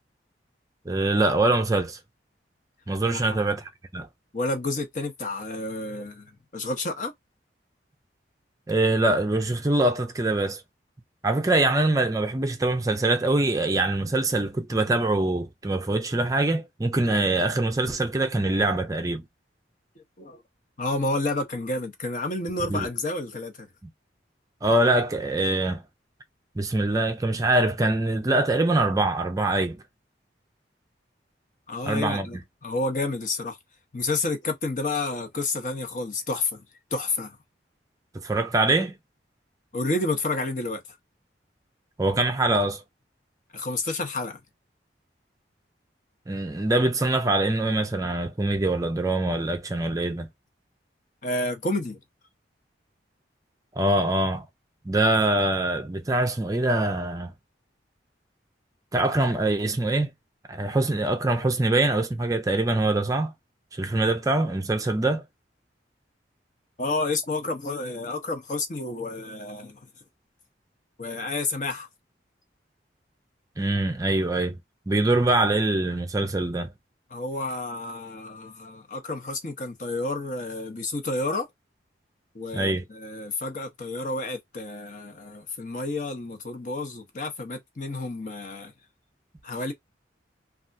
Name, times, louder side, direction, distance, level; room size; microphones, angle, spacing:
voice 1, 0.9-2.0 2.9-4.1 8.7-10.6 11.2-19.2 22.7-22.9 24.6-25.8 26.6-29.8 31.8-32.3 38.1-39.0 42.0-42.8 46.3-50.3 53.8-54.5 54.9-57.3 58.9-60.1 60.5-63.3 63.7-65.2 73.6-74.6 74.9-76.7 82.5-82.8, right 2 dB, 20° right, 0.5 m, -24 dB
voice 2, 3.0-3.4 4.3-7.1 20.2-20.4 20.8-23.7 31.7-33.6 33.9-36.6 36.9-37.4 39.7-41.0 43.5-44.4 51.2-52.0 66.8-69.8 71.0-71.9 77.1-81.5 82.3-88.7 89.4-89.7, left 2 dB, 45° left, 0.8 m, -30 dB
3.4 x 2.4 x 2.5 m
head